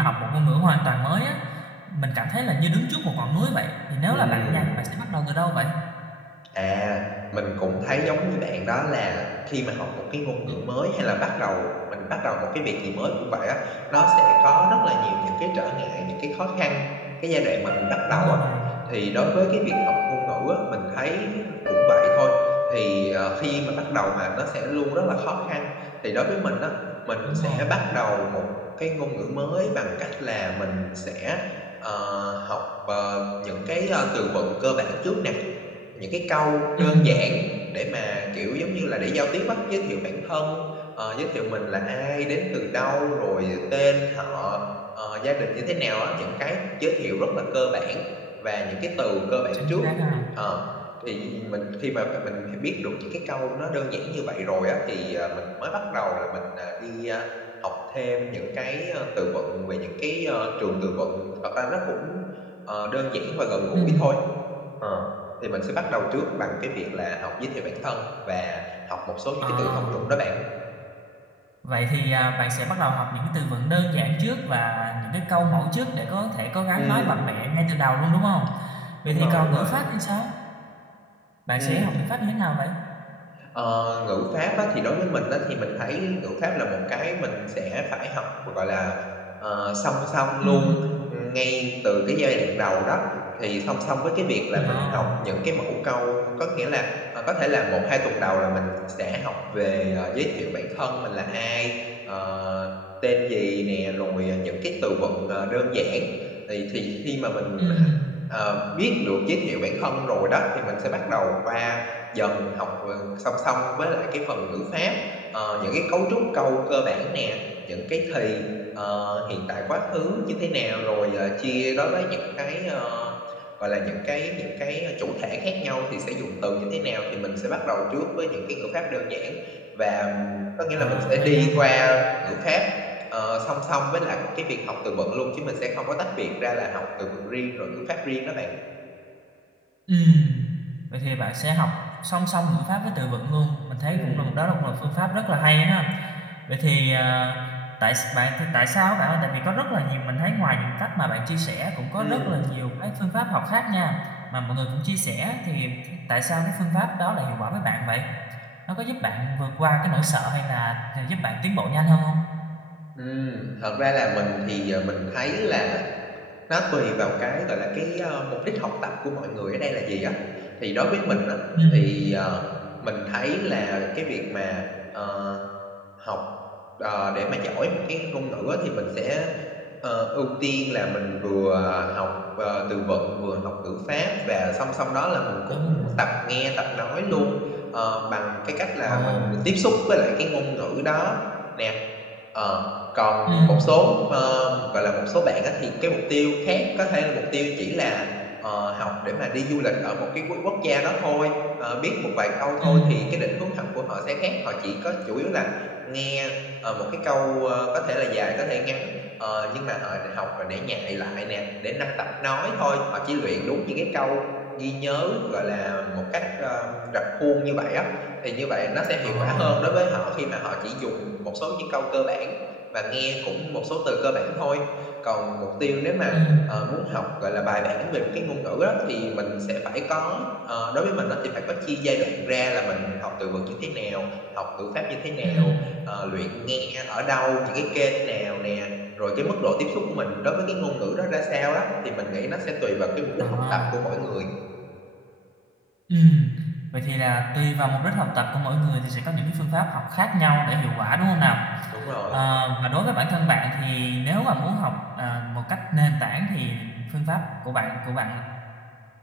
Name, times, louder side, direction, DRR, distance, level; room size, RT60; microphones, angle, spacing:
voice 1, 0.0-5.8 18.1-18.7 27.3-27.8 36.8-37.2 49.6-50.2 63.7-64.1 69.4-70.0 71.6-80.3 81.5-82.8 90.4-90.9 94.5-95.1 107.6-108.2 130.8-131.6 139.9-140.5 140.9-141.7 142.0-147.5 147.8-158.1 158.7-162.2 171.5-172.0 185.5-186.0 188.9-189.3 193.3-193.6 202.6-203.1 219.0-219.6 226.1-226.6 235.2-235.8 243.2-243.7 245.9-246.4 246.7-258.2, right 2 dB, 20° right, 6 dB, 0.6 m, -23 dB
voice 2, 4.1-4.7 6.5-7.0 7.3-16.9 17.2-18.4 18.9-22.3 22.7-26.7 27.1-28.5 28.8-31.5 31.8-32.6 32.9-35.4 36.0-37.4 37.7-44.6 45.0-48.0 48.4-49.9 50.4-50.6 51.0-57.2 57.6-62.3 62.7-64.2 64.8-65.1 65.4-68.6 68.9-70.4 76.8-77.2 79.1-79.7 81.6-81.9 83.4-88.9 89.4-90.8 91.1-93.0 93.4-96.8 97.1-102.7 103.0-107.9 108.3-111.8 112.1-117.4 117.7-118.5 118.8-123.1 123.6-132.7 133.1-138.5 143.9-144.3 152.0-152.4 163.0-165.8 166.5-171.4 171.7-172.4 172.8-174.6 174.9-175.4 176.0-176.2 176.8-179.3 179.8-191.2 191.6-191.8 192.3-192.6 192.9-198.0 198.4-201.3 201.6-205.5 205.9-206.3 206.6-208.9 209.2-214.2 214.6-217.9 218.2-222.4 222.7-226.2 226.5-234.1 234.3-235.5 235.9-238.7 239.0-244.3 251.8-252.2, equal, 5° left, -1 dB, 0.9 m, -26 dB
sound 1, 13.9-16.3 17.7-18.7 19.7-21.0 21.6-24.0, right 2 dB, 50° right, 1.5 m, -22 dB
12.5 x 6.1 x 5.7 m, 2.6 s
head